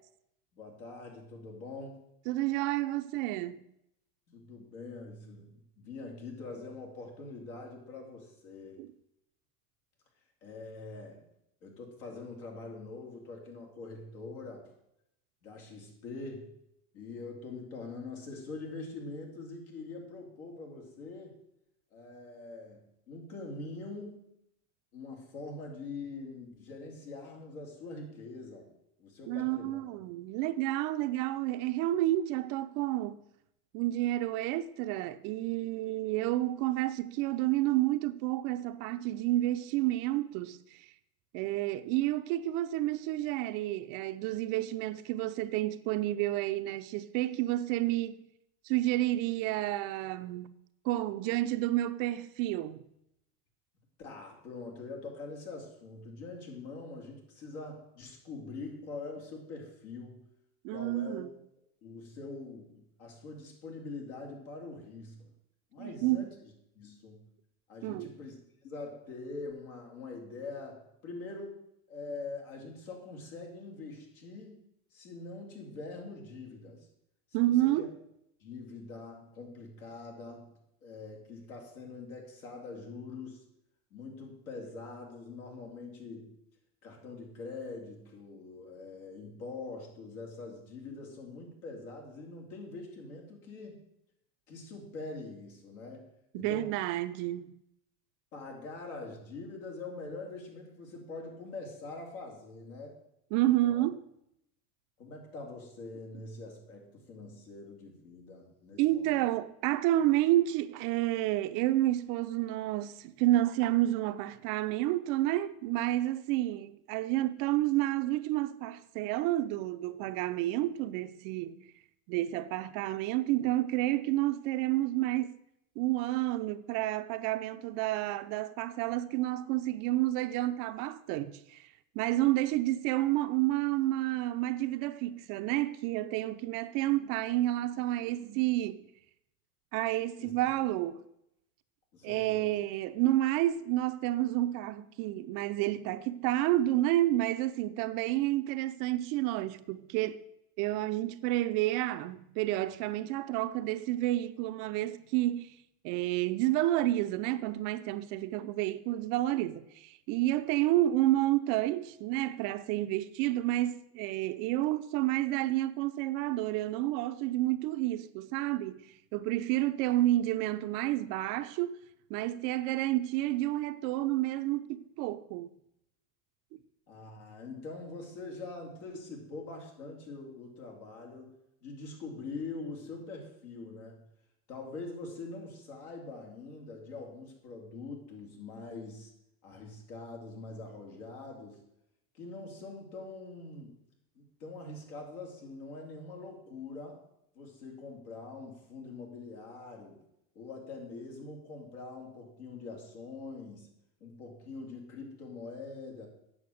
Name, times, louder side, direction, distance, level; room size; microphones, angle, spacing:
voice 1, 0.5-2.0 4.3-8.8 10.4-11.2 11.6-14.7 15.4-16.5 16.9-21.4 21.9-24.3 24.9-28.7 29.0-29.8 54.0-60.2 60.7-61.2 61.8-65.3 65.7-66.3 66.7-67.3 67.7-68.3 68.6-71.6 71.9-74.6 74.9-76.9 77.5-77.9 78.4-83.4 83.9-86.4 86.8-93.8 94.5-96.1 96.3-96.8 98.3-103.0 103.5-103.8 105.0-109.3 140.2-140.3 141.9-142.6 176.9-181.3 181.6-184.0 184.5-189.1 189.4-191.6 192.1-193.8 194.1-197.0 197.3-200.0 200.3-203.7 204.0-206.1, left 3 dB, 70° left, 3.1 m, -44 dB
voice 2, 2.3-3.6 8.8-8.9 29.3-33.2 33.7-40.8 41.3-48.3 48.6-50.5 50.8-52.8 60.6-61.3 65.8-66.2 67.8-68.1 77.3-77.9 96.3-97.5 103.3-104.0 108.8-121.6 122.1-125.3 125.8-131.7 132.0-138.9 139.7-141.0 142.0-150.2 150.6-155.5 155.8-171.8 172.1-175.6 176.5-176.6, right 15 dB, 45° right, 0.6 m, -30 dB
8.5 x 6.4 x 6.5 m
hypercardioid pair, 110°, 44 cm